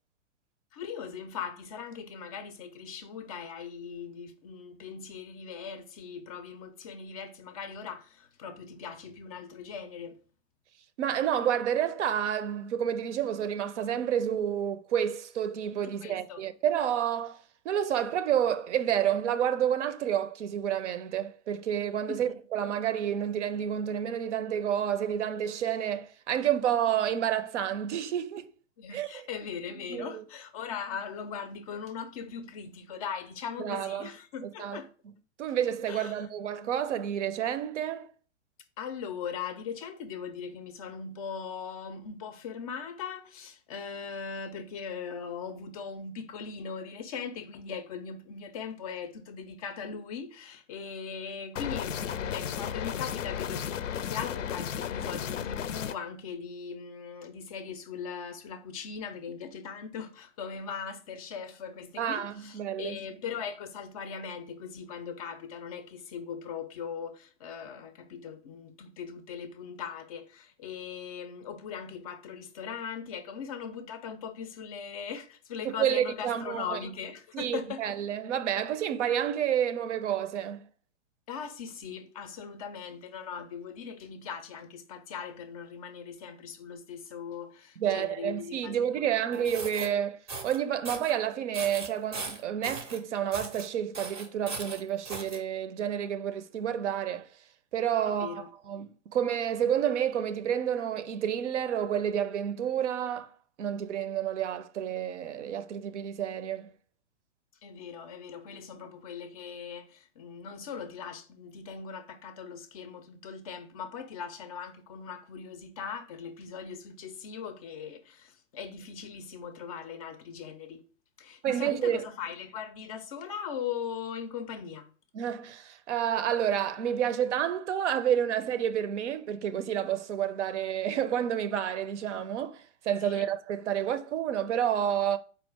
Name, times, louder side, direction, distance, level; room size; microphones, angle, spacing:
voice 1, 0.7-10.2 16.0-16.4 22.1-22.4 28.8-34.9 35.9-36.2 38.8-78.0 81.3-88.8 89.2-89.5 98.1-98.5 107.6-120.8 121.2-124.9 133.0-133.3, left 6 dB, 30° left, 0.4 m, -40 dB
voice 2, 11.0-17.4 17.6-28.5 28.9-29.1 29.9-30.2 33.6-34.1 34.4-34.8 35.4-38.1 62.0-63.0 75.6-76.8 77.3-80.7 87.8-97.3 97.7-103.3 103.6-106.7 121.4-122.0 125.1-135.2, right 9 dB, 70° right, 0.6 m, -29 dB
sound 1, 51.6-55.9, left 9 dB, 90° left, 0.5 m, -34 dB
sound 2, 89.3-89.9 90.3-90.6 90.8-91.1 91.5-93.0 93.3-93.7 93.9-95.4, right 3 dB, 15° right, 0.5 m, -38 dB
4.5 x 2.4 x 4.6 m
hypercardioid pair, 135°, 36 cm